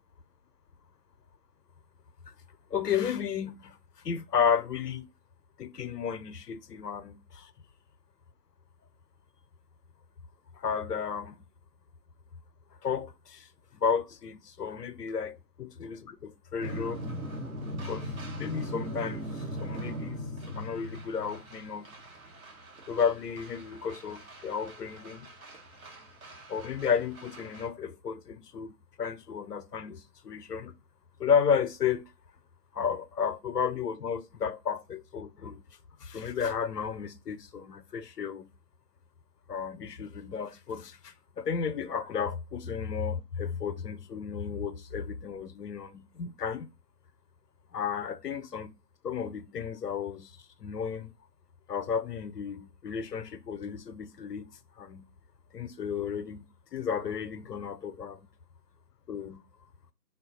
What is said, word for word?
Okay, maybe if I had really taken more initiative and had um, talked about it, or maybe like put a little bit of pressure, because maybe sometimes some ladies are not really good at opening up, probably maybe because of their upbringing, or maybe I didn't put in enough effort into trying to understand the situation. So that's why I said I, I probably was not that perfect. So, so maybe I had my own mistakes or my fair share of um, issues with that. But I think maybe I could have put in more effort into knowing what everything was going on in time. Uh, I think some some of the things I was knowing that was happening in the relationship was a little bit late, and things were already things had already gone out of hand. So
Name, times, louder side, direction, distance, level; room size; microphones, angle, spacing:
voice 1, 2.7-3.8 4.0-5.1 5.6-7.5 10.5-11.4 12.8-13.5 13.7-17.0 17.8-18.1 18.4-19.3 19.6-20.2 20.5-21.9 22.9-25.3 26.5-30.7 31.2-32.0 32.7-35.6 36.0-38.5 39.5-46.7 47.7-48.7 49.0-51.1 51.7-54.5 54.8-55.1 55.5-56.5 56.7-58.2 59.1-59.4, left 7 dB, 75° left, 0.6 m, -32 dB
sound 1, 16.6-27.7, equal, 60° right, 1.0 m, -40 dB
3.3 x 2.3 x 3.5 m
figure-of-eight pair, 155°, 47 cm